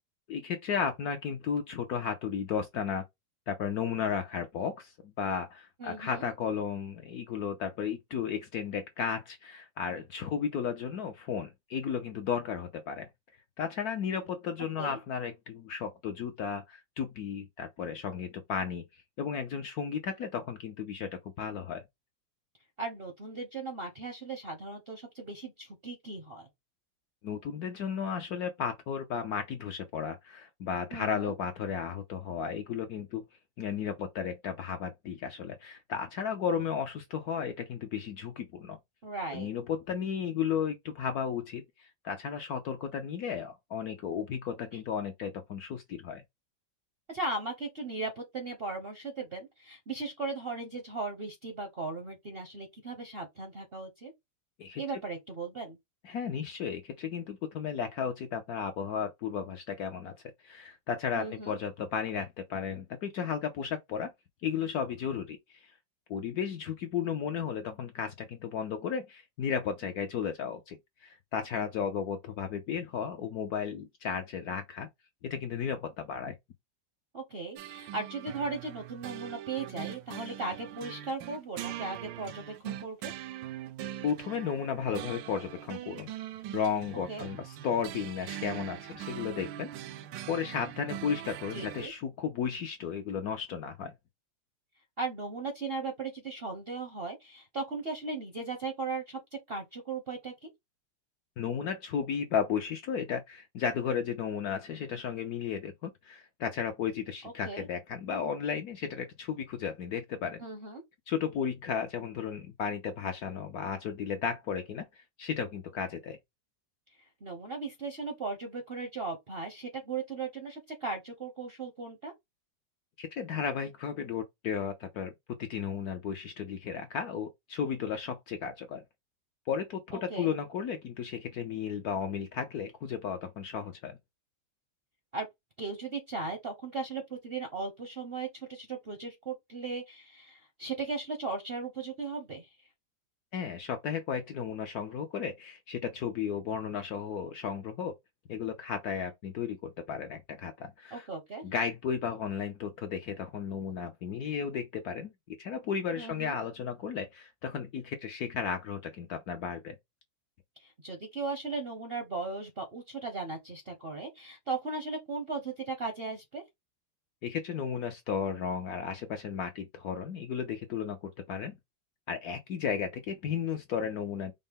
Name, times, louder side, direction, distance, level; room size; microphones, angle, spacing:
voice 1, 0.3-3.0 3.5-13.1 13.6-18.9 19.2-21.8 27.2-33.2 33.6-38.8 39.3-46.2 54.6-54.8 56.0-60.1 60.4-64.1 64.4-65.7 66.1-74.9 75.2-76.4 84.0-86.1 86.5-89.7 90.3-93.9 101.4-110.4 111.1-116.2 123.0-125.1 125.4-128.8 129.5-134.0 143.3-147.9 148.3-151.1 151.4-155.1 155.4-159.8 167.2-171.6 172.1-174.3, left 7 dB, 70° left, 1.0 m, -34 dB
voice 2, 5.8-6.2 14.8-15.0 22.8-26.5 30.9-31.3 39.0-39.5 44.7-44.8 47.1-54.1 54.8-55.8 61.2-61.6 77.1-83.1 87.1-87.3 91.5-91.9 95.0-99.2 99.5-100.5 107.2-107.7 110.4-110.8 117.2-122.1 129.9-130.3 135.1-135.3 135.6-142.5 150.9-151.4 156.0-156.4 160.6-166.4, right 3 dB, 50° right, 0.7 m, -37 dB
sound 1, 77.6-91.9, right 12 dB, 80° right, 1.2 m, -42 dB
5.3 x 2.1 x 3.5 m
omnidirectional pair, 2.1 m